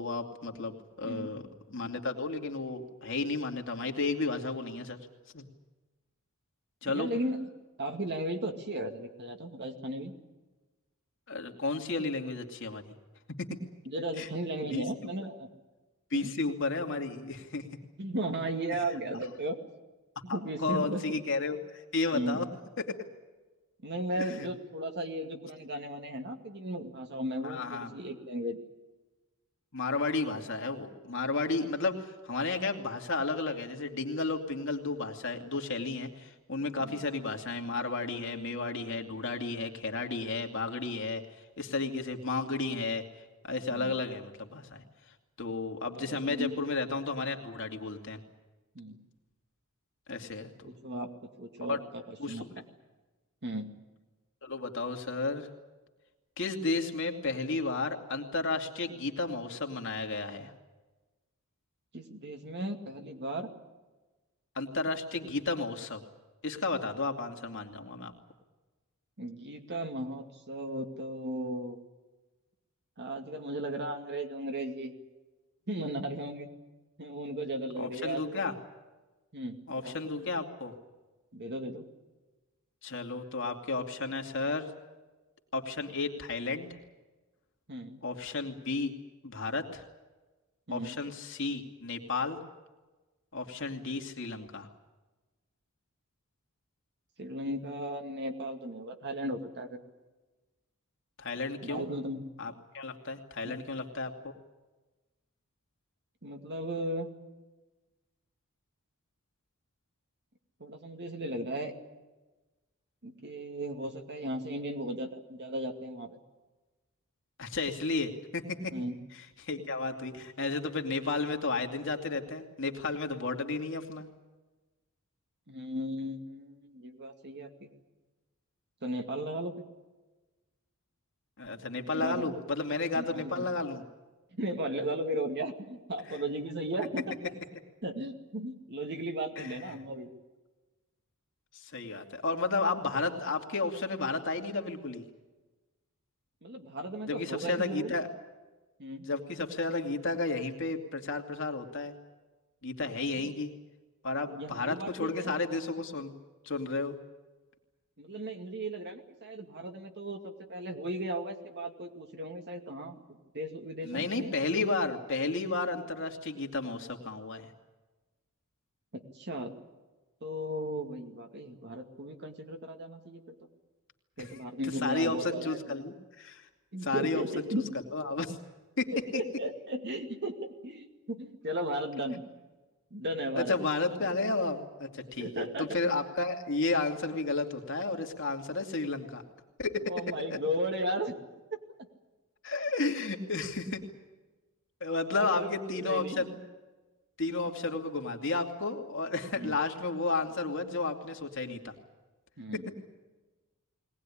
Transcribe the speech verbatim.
वो आप मतलब मान्यता दो, लेकिन वो है ही नहीं मान्यता, हमारी तो एक भी भाषा को नहीं है सर। चलो, लेकिन आपकी लैंग्वेज तो अच्छी है वैसे देखा जाए तो, राजस्थानी भी। कौन सी वाली लैंग्वेज अच्छी है हमारी? जो राजस्थानी लैंग्वेज है मैंने बीस से ऊपर है हमारी। हाँ ये आप कह सकते हो। आप कौन सी की कह रहे हो ये बताओ। नहीं मैं जो थोड़ा सा ये जो पुराने गाने वाने हैं ना आपके जिन भाषाओं में, वो थोड़ी सी एक लैंग्वेज मारवाड़ी भाषा है वो। मारवाड़ी मतलब हमारे यहाँ क्या भाषा अलग अलग है, जैसे डिंगल और पिंगल दो भाषाएं, दो शैली हैं, उनमें काफ़ी सारी भाषाएं, मारवाड़ी है, मेवाड़ी है, ढूढ़ाड़ी है, खेराड़ी है, बागड़ी है, इस तरीके से मागड़ी है, ऐसे अलग अलग है मतलब भाषाएं। तो अब जैसे मैं जयपुर में रहता हूँ तो हमारे यहाँ ढूढ़ाड़ी बोलते हैं, ऐसे है। तो पूछो आप कुछ पूछो और पूछ सकते हैं। हम्म चलो बताओ सर, किस देश में पहली बार अंतर्राष्ट्रीय गीता महोत्सव मनाया गया है? किस देश में पहली बार अंतर्राष्ट्रीय गीता महोत्सव, इसका बता दो आप, आंसर मान जाऊंगा मैं आपको। गीता महोत्सव तो आजकल मुझे लग रहा है अंग्रेज अंग्रेजी मना रहे होंगे, उनको ज्यादा लग रहा है। ऑप्शन दूं क्या? हम्म ऑप्शन दूं क्या आपको? दे दो दे दो। चलो तो आपके ऑप्शन है sir, option A Thailand, option B Bharat, option C Nepal, option D Sri Lanka. Sri Lanka Nepal तो नहीं होगा, थाईलैंड हो सकता है। थाईलैंड क्यों? आप क्यों लगता है थाईलैंड क्यों लगता है आपको? मतलब थोड़ा सा मुझे इसलिए लग रहा है कि हो सकता है यहाँ से इंडियन बहुत ज्यादा ज्यादा जाते हैं वहाँ पे। अच्छा इसलिए। ये क्या बात हुई? ऐसे तो फिर नेपाल में तो आए दिन जाते रहते हैं, नेपाल में तो बॉर्डर ही नहीं है अपना। हम्म ये बात सही है आपकी, तो नेपाल लगा लो फिर। अच्छा नेपाल लगा लूं, मतलब मैंने कहा तो नेपाल लगा लूं। नेपाल लगा लो फिर, और क्या, आपको लॉजिक भी सही है। लॉजिकली बात कर लेना हम अभी। सही बात है। और मतलब आप भारत, आपके ऑप्शन में भारत आ ही नहीं था बिल्कुल ही, मतलब भारत में जबकि सबसे ज्यादा गीता जबकि सबसे ज्यादा गीता का यहीं पे प्रचार प्रसार होता है, गीता है यहीं की, और आप भारत को छोड़ के सारे देशों को सुन सुन रहे हो। मतलब मैं मुझे ये लग रहा है ना कि शायद भारत में तो सबसे पहले हो ही गया होगा, इसके बाद कोई पूछ रहे होंगे शायद कहाँ देश विदेश। नहीं नहीं पहली बार पहली बार अंतरराष्ट्रीय गीता महोत्सव कहाँ हुआ है? अच्छा तो भाई वाकई भारत को भी कंसिडर करा जाना चाहिए फिर तो। तो सारी ऑप्शन चूज कर लो, सारी ऑप्शन चूज कर लो आप। चलो भारत डन डन है। अच्छा भारत पे आ गए हो आप? अच्छा ठीक है, तो फिर आपका ये आंसर भी गलत होता है और इसका आंसर है श्रीलंका। ओह माय गॉड यार। मतलब आपके तीनों ऑप्शन तीनों ऑप्शनों पे घुमा दिया आपको, और लास्ट में वो आंसर हुआ जो आपने सोचा ही नहीं था।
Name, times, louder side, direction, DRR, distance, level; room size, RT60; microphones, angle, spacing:
voice 1, 0.0-1.4 1.7-5.0 5.3-5.5 6.8-7.1 11.3-12.9 13.4-13.5 14.2-14.3 14.7-15.1 16.1-17.6 20.3-22.5 22.8-23.0 24.2-24.5 27.4-27.9 29.7-41.2 41.6-43.0 43.4-44.8 45.4-48.2 50.1-50.7 51.7-51.8 52.2-52.5 54.4-55.5 56.4-60.5 64.5-66.0 66.4-68.1 77.8-78.5 79.7-80.8 82.8-84.7 85.5-86.7 88.0-88.9 89.2-89.8 90.7-92.4 93.3-94.7 101.2-101.9 102.4-104.3 117.4-118.7 119.4-124.1 131.4-133.8 139.4-139.6 141.5-145.0 147.1-148.1 149.1-151.9 152.6-153.5 154.0-156.1 156.4-157.0 163.8-167.5 174.2-174.4 174.8-176.5 176.8-177.2 177.5-177.6 177.9-178.4 178.8-179.2 183.3-189.2 189.6-189.8 192.4-193.8 194.8-196.4 197.2-201.8, left 3 dB, 60° left, 3 dB, 2.7 m, -32 dB
voice 2, 6.8-7.5 7.8-10.1 13.9-15.5 16.1-16.3 18.0-19.6 20.2-21.1 22.1-22.5 23.8-28.6 36.8-37.0 43.7-43.9 46.0-46.6 48.7-49.0 50.6-52.5 53.4-53.7 61.9-63.5 69.2-71.8 73.0-74.9 75.7-76.5 77.0-78.4 79.3-79.6 79.8-80.0 81.3-81.9 87.7-88.0 90.7-91.0 97.2-99.8 101.6-102.3 103.4-103.6 106.2-107.1 110.6-111.7 113.0-116.2 118.7-119.0 125.5-127.7 128.8-129.5 131.9-132.3 132.9-133.4 134.4-137.1 137.8-140.1 146.4-147.9 148.8-149.1 153.1-153.3 154.3-155.3 158.0-163.0 163.3-164.3 168.9-169.5 170.2-173.3 174.2-175.7 176.7-177.6 178.9-182.2 182.9-183.6 185.0-185.7 189.8-191.2 195.1-196.3 197.3-197.5 199.3-199.6 202.4-202.6, right 1 dB, 50° right, 5 dB, 2.4 m, -36 dB
22.0 x 19.0 x 10.0 m, 1.2 s
head